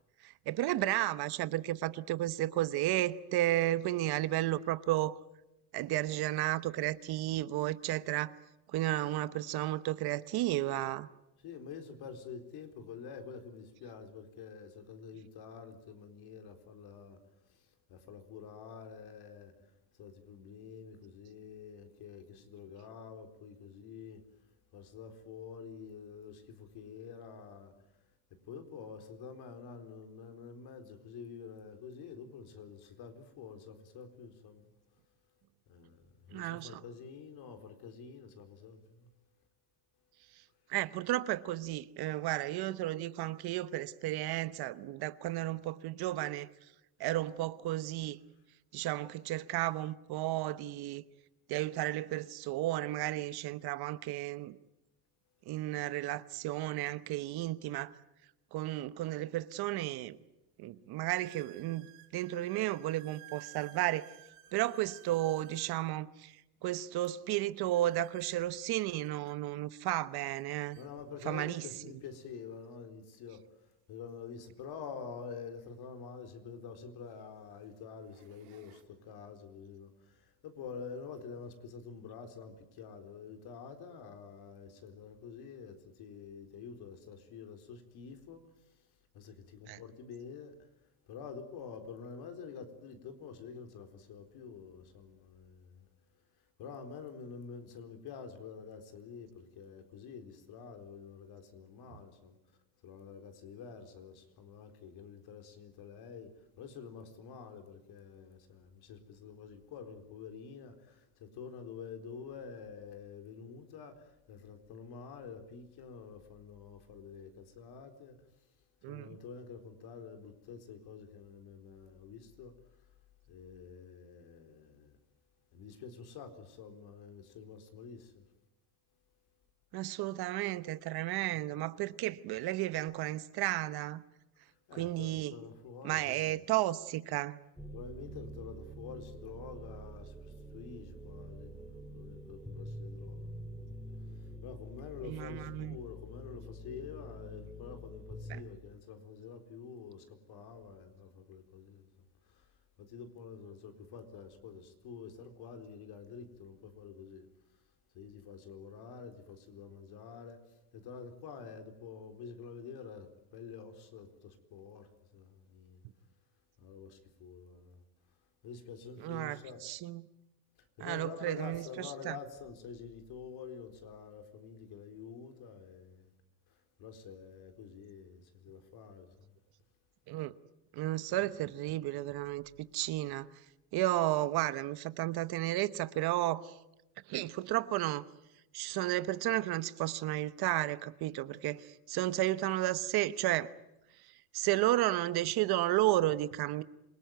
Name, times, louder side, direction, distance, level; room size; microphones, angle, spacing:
voice 1, 0.2-5.2 5.7-8.3 8.7-11.1 36.3-36.8 40.7-46.5 47.0-48.2 48.7-51.0 51.5-54.6 55.5-57.9 58.5-60.2 60.6-64.1 64.5-66.3 66.6-70.8 71.3-71.6 89.7-89.8 118.8-119.1 129.7-134.0 134.7-135.3 135.8-137.4 145.0-145.8 148.3-148.4 169.0-170.1 170.8-172.1 180.1-180.3 180.7-183.3 183.7-186.5 187.1-188.0 188.5-193.5 194.3-196.6, right 15 dB, 55° right, 1.1 m, -33 dB
voice 2, 11.4-19.5 19.9-24.2 24.7-27.7 28.3-34.7 35.7-39.1 48.8-48.9 64.5-64.6 70.7-88.8 89.1-90.7 91.1-95.9 96.4-102.4 102.8-118.2 118.9-122.6 123.3-125.0 125.5-128.2 134.4-136.4 137.7-143.8 144.1-157.3 157.9-165.8 166.6-167.8 168.4-169.6 170.8-176.1 176.5-179.3, left 6 dB, 55° left, 4.2 m, -48 dB
sound 1, 59.4-59.5 60.2-60.3 61.1-65.8 67.7-69.4 70.4-70.5 70.7-70.9 71.7-71.8 74.0-74.1 76.2-76.3 77.0-77.3 77.9-78.8, right 17 dB, 80° right, 2.7 m, -56 dB
sound 2, 137.6-148.4, equal, 5° left, 4.6 m, -46 dB
27.0 x 19.0 x 9.3 m
supercardioid pair, 120°, 46 cm